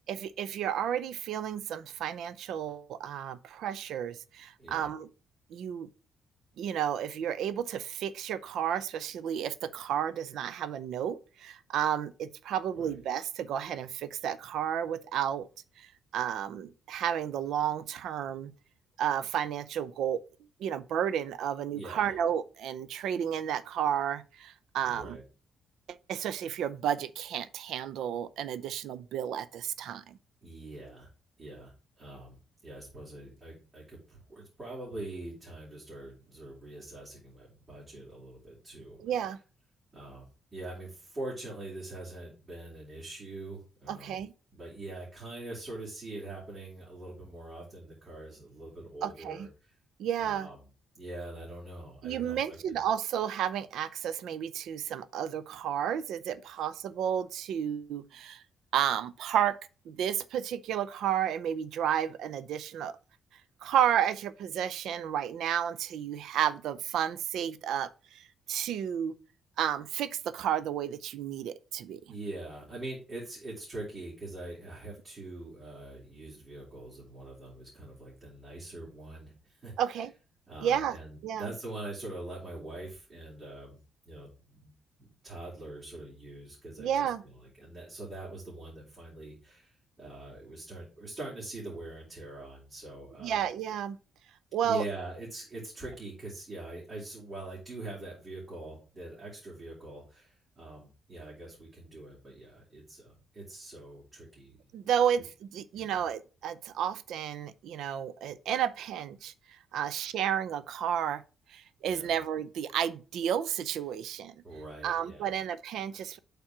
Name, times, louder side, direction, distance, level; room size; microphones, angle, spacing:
voice 1, 0.1-5.1 5.5-5.9 6.6-15.5 15.8-15.9 16.1-18.5 19.0-20.2 20.6-25.2 26.1-30.2 39.0-39.4 43.9-44.3 49.0-49.5 50.0-50.5 52.0-58.4 58.7-59.6 59.9-63.0 63.6-69.1 69.6-72.0 79.8-80.1 80.6-81.0 81.2-81.5 86.8-87.2 93.2-94.0 94.5-94.8 104.7-111.2 111.5-114.4 114.8-116.2, right 9 dB, 80° right, 0.5 m, -32 dB
voice 2, 4.6-4.9 12.7-13.0 21.7-22.1 24.8-25.2 30.4-31.1 31.4-39.0 39.9-44.2 44.5-49.7 50.2-50.6 50.9-52.8 56.5-56.6 72.1-79.7 80.5-83.8 84.0-84.7 85.0-93.4 94.6-104.6 105.7-106.0 111.8-112.1 114.4-115.3, right 2 dB, 35° right, 3.3 m, -43 dB
5.1 x 4.4 x 5.9 m
cardioid pair, 90°, 0 cm